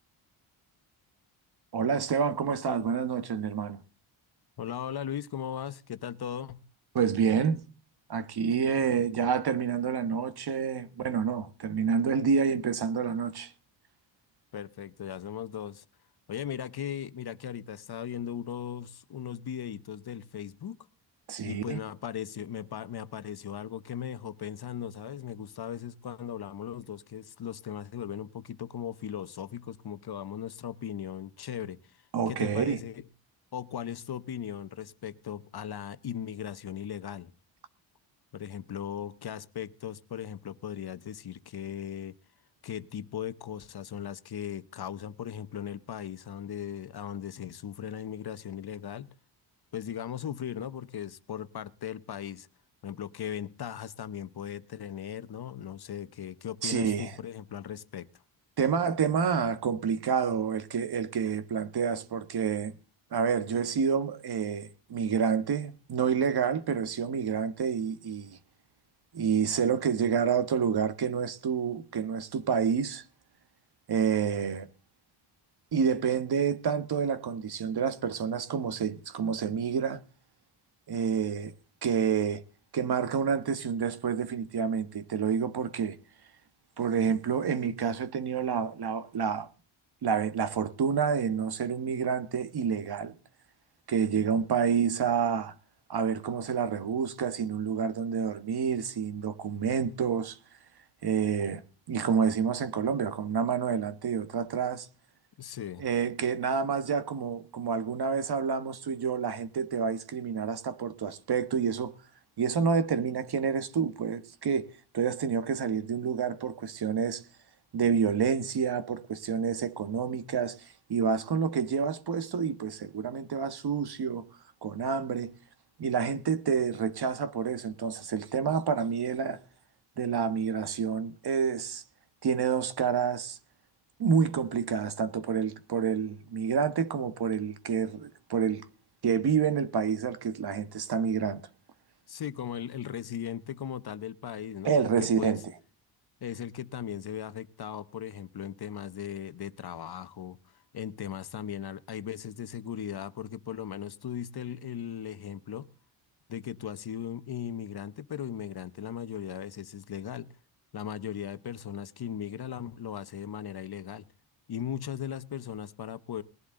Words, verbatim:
Hola Esteban, ¿cómo estás? Buenas noches, mi hermano. Hola, hola Luis, ¿cómo vas? ¿Qué tal todo? Pues bien, aquí eh, ya terminando la noche, bueno, no, terminando el día y empezando la noche. Perfecto, ya somos dos. Oye, mira que, mira que ahorita estaba viendo unos, unos videitos del Facebook y pues me Sí, apareció, me, pa- me apareció algo que me dejó pensando, ¿sabes? Me gusta a veces cuando hablamos los dos que es- los temas se vuelven un poquito como filosóficos, como que damos nuestra opinión chévere. ¿Qué ok. te parece o cuál es tu opinión respecto a la inmigración ilegal? Por ejemplo, ¿qué aspectos, por ejemplo, podrías decir que qué tipo de cosas son las que causan, por ejemplo, en el país a donde, a donde se sufre la inmigración ilegal? Pues digamos sufrir, ¿no? Porque es por parte del país. Por ejemplo, ¿qué ventajas también puede tener, ¿no? No sé, ¿qué, qué opinas Sí, tú, por ejemplo, al respecto? tema, tema complicado el que, el que planteas, porque, a ver, yo he sido eh, migrante, no ilegal, pero he sido migrante y, y, y sé lo que es llegar a otro lugar que no es tu, que no es tu país. Eh, y depende tanto de la condición de las personas como se, como se migra, eh, que, que marca un antes y un después definitivamente. Y te lo digo porque, por ejemplo, en mi caso he tenido la, la, la, la, la fortuna de no ser un migrante ilegal, que llega a un país a, a ver cómo se la rebusca, sin un lugar donde dormir, sin documentos, eh, y como decimos en Colombia, con una mano delante y otra atrás, Sí, eh, que nada más ya como, como alguna vez hablamos tú y yo, la gente te va a discriminar hasta por tu aspecto y eso, y eso no determina quién eres tú, pues que tú hayas tenido que salir de un lugar por cuestiones de violencia, por cuestiones económicas y vas con lo que llevas puesto y pues seguramente vas sucio, con hambre y la gente te rechaza por eso. Entonces el tema para mí de la, de la migración es, tiene dos caras muy complicadas, tanto por el, por el migrante como por el que, por el que vive en el país al que la gente está migrando. sí, como el, el residente como tal del país, ¿no? El Porque pues residente. es el que también se ve afectado, por ejemplo, en temas de, de trabajo, en temas también, al- hay veces de seguridad, porque por lo menos tú diste el, el ejemplo de que tú has sido un inmigrante, pero inmigrante la mayoría de veces es legal. La mayoría de personas que inmigran la- lo hace de manera ilegal. Y muchas de las personas para poder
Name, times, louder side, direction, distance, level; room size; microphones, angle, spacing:
voice 1, 1.7-3.8 6.9-7.6 8.1-13.5 21.3-21.8 32.1-32.8 56.6-57.1 58.6-62.7 63.1-68.4 69.1-73.0 73.9-74.7 75.7-80.0 80.9-81.5 81.8-82.4 82.7-86.0 86.8-89.5 90.0-93.1 93.9-95.5 95.9-100.4 101.0-101.6 101.9-104.9 105.8-111.9 112.4-114.7 114.9-117.2 117.7-124.2 124.6-125.3 125.8-129.4 130.0-131.8 132.2-133.4 134.0-138.6 139.0-141.4 144.6-145.4, right 6 dB, 50° right, 1.5 m, -28 dB
voice 2, 4.6-6.6 8.7-9.1 14.5-15.8 16.3-20.8 21.4-32.0 32.3-33.0 33.5-37.3 38.3-42.2 42.6-49.1 49.7-52.5 52.8-58.2 105.4-105.8 142.1-145.4 146.2-150.4 150.7-155.7 156.3-160.3 160.7-164.0 164.5-166.2, left 9 dB, 50° left, 1.1 m, -38 dB
19.5 x 11.5 x 3.9 m
cardioid pair, 80°, 49 cm